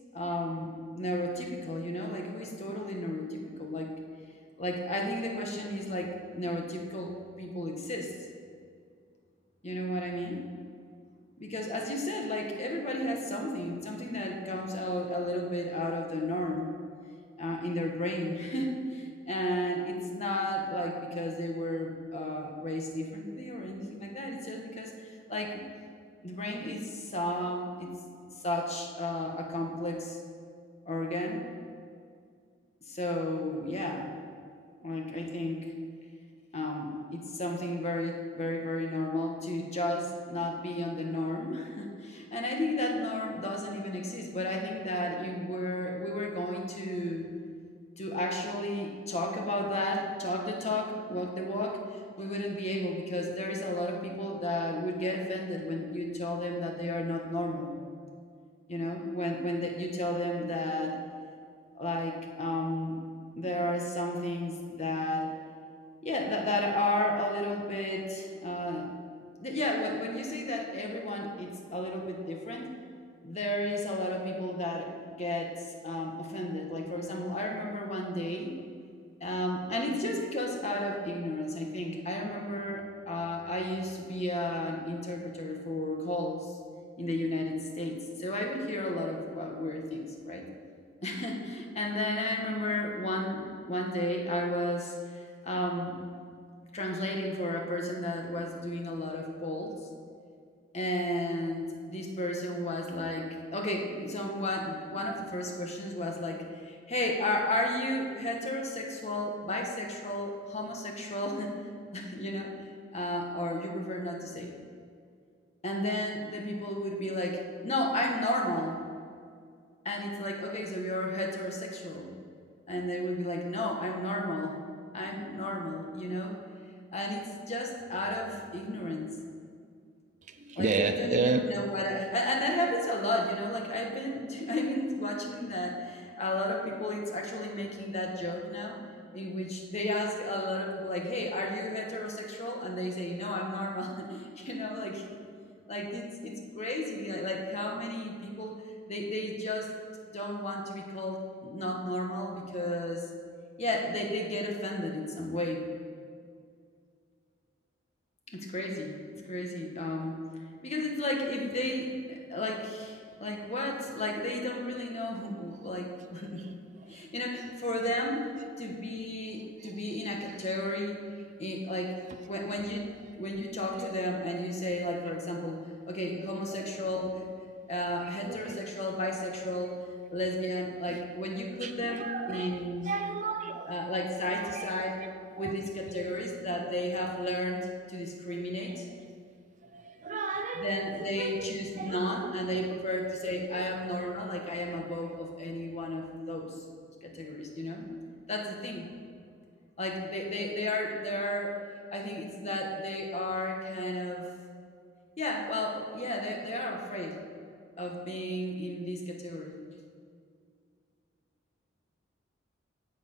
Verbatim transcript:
um, neurotypical, you know, like who is totally neurotypical? Like, like I think the question is like neurotypical people exist. You know what I mean? Because as you said, like everybody has something, something that comes out a little bit out of the norm uh, in their brain, and it's not like because they were uh, raised differently or anything like that. It's just because like the brain is um, it's such uh, a complex organ. So yeah, like I think um, it's something very, very, very normal to just not be on the norm. And I think that norm doesn't even exist. But I think that you were we were going to to actually talk about that, talk the talk, walk the walk. We wouldn't be able because there is a lot of people that would get offended when you tell them that they are not normal. You know, when when the, you tell them that like um, there are some things that yeah that, that are a little bit uh, th- yeah when, when you say that everyone is a little bit different, there is a lot of people that get um, offended. Like for example, I remember one day um, and it's just because out of ignorance, I think. I remember uh, I used to be an interpreter for calls in the United States, so I would hear a lot of uh, weird things, right? And then I remember one one day I was um, translating for a person that was doing a lot of polls, and this person was like, okay, so one one of the first questions was like, hey, are, are you heterosexual, bisexual, homosexual? You know, uh, or you prefer not to say? And then the people would be like, no, I'm normal. And it's like, okay, so you're heterosexual. And they would be like, no, I'm normal. I'm normal, you know? And it's just out of ignorance. Like they Yeah, don't even yeah. know what I, and and that happens a lot, you know, like I've been I've been watching that a lot of people it's actually making that joke now in which they ask a lot of people like, hey, are you heterosexual? And they say, no, I'm normal. You know, like like it's it's crazy like, like how many people they, they just don't want to be called not normal because yeah they, they get offended in some way. It's crazy. It's crazy. Um, because it's like if they like like what like they don't really know who like you know for them to be to be in a category in, like when, when you when you talk to them and you say like for example okay homosexual uh, heterosexual bisexual lesbian like when you put them in uh, like side to side with these categories that they have learned to discriminate, then they choose none and they prefer to say I am normal, like I am above of any one of those categories, you know? That's the thing. Like they, they, they are they are I think it's that they are kind of yeah, well yeah, they, they are afraid of being in this category.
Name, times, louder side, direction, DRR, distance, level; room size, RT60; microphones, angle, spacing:
voice 1, 0.1-3.9 4.6-7.1 7.4-8.1 9.6-10.4 11.4-16.7 17.4-25.6 26.2-27.9 28.4-30.2 30.9-31.5 32.9-34.1 34.8-35.7 36.5-47.3 48.0-57.8 58.7-61.0 61.8-63.0 63.4-65.3 66.0-68.9 69.4-72.7 73.2-75.6 75.8-78.5 79.2-86.6 87.0-90.4 91.0-96.0 96.7-99.8 100.7-111.5 111.9-112.5 112.9-114.5 115.6-118.8 119.9-122.1 122.7-124.7 124.9-126.4 126.9-129.2 130.6-138.8 139.1-145.0 145.7-149.7 150.1-153.1 153.6-155.7 158.3-160.2 160.6-166.5 166.9-168.3 168.6-171.0 171.4-172.0 172.3-172.9 173.2-175.6 175.9-177.2 177.7-179.8 180.1-182.9 183.7-185.0 185.4-188.9 190.6-196.6 197.0-197.9 198.3-198.9 199.8-201.5 201.9-204.3 205.2-207.2 207.8-209.6, left 1 dB, 35° left, 1 dB, 1.7 m, -33 dB
voice 2, 130.2-131.5 165.5-165.7 166.4-166.5 166.8-167.1 167.4-167.5 169.3-170.5 173.8-173.9 176.5-176.7 178.1-178.6 180.9-181.0 181.6-183.8 184.4-184.7 185.3-185.5 185.9-186.1 188.5-188.8 189.6-190.7 191.0-191.5 191.8-192.7 193.2-193.7, right 3 dB, 40° right, 7 dB, 0.6 m, -34 dB
17.5 x 7.0 x 5.6 m, 2.2 s
head